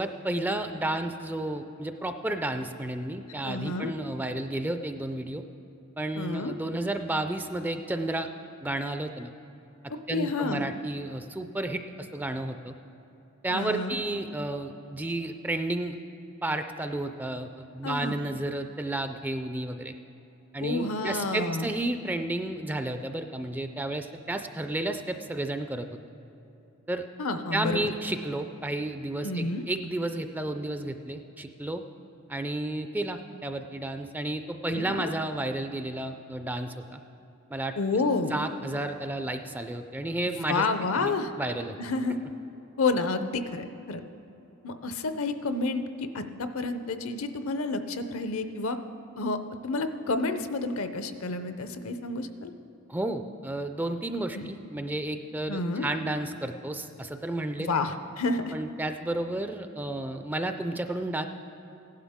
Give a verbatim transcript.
सर्वात पहिला डान्स जो म्हणजे प्रॉपर डान्स म्हणेन मी. हां, त्याआधी हां. पण अ, व्हायरल गेले होते एक दोन व्हिडिओ. पण हां. दोन हजार बावीस मध्ये एक चंद्रा गाणं आलं होतं ना, ओके. अत्यंत हां. मराठी अ, सुपरहिट असं गाणं होतं. हां, त्यावरती हां. अ, जी ट्रेंडिंग पार्ट चालू होता, हां, बाण हां. नजरतला घेऊनी वगैरे आणि ओह! त्या हां. स्टेप्सही ट्रेंडिंग झाल्या होत्या बरं का. म्हणजे त्यावेळेस त्याच ठरलेल्या स्टेप्स सगळेजण करत होते. तर हां, हां. त्या मी बरोबर. शिकलो काही दिवस. एक हं. एक दिवस घेतला, दोन दिवस घेतले. शिकलो आणि केला त्यावरती डान्स आणि तो पहिला माझा व्हायरल गेलेला अ, डान्स होता. मला आठवतंय ओह! सात हजार त्याला लाइक्स आले होते आणि हे वाह! माझ्यासाठी वाह! व्हायरलच. हो ना, अगदी खरं आहे, खरंच. मग असं काही कमेंट की आत्तापर्यंतची जी तुम्हाला लक्षात राहिली आहे किंवा अ, तुम्हाला कमेंट्समधून काय-काय शिकायला मिळतं, असं काही सांगू शकाल? हो. अ, दोन तीन गोष्टी म्हणजे एक तर हां. छान डान्स करतोस असं तर म्हणलेच. वाह! पण त्याचबरोबर अ, मला तुमच्याकडून डान्स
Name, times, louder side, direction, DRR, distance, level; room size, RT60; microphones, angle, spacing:
voice 1, 0.0-5.4 6.0-8.3 8.6-9.3 10.1-12.7 13.4-16.0 16.4-19.9 20.5-26.0 26.9-27.0 27.5-31.8 32.3-37.0 37.5-37.7 38.3-40.6 40.9-41.8 52.9-57.7 58.5-61.3, right 1 dB, 10° right, 7 dB, 0.3 m, -32 dB
voice 2, 3.4-3.9 6.1-6.5 10.1-10.6 13.5-14.0 17.8-18.2 20.6-21.7 27.2-27.8 29.2-29.7 34.7-35.1 37.8-38.4 40.2-41.3 41.8-42.2 42.8-44.0 44.6-48.8 49.2-49.4 49.6-52.5 54.4-54.5 55.5-55.9 57.7-58.5, left 3 dB, 70° left, 9 dB, 0.6 m, -30 dB
16.0 x 11.0 x 3.6 m, 3.0 s
head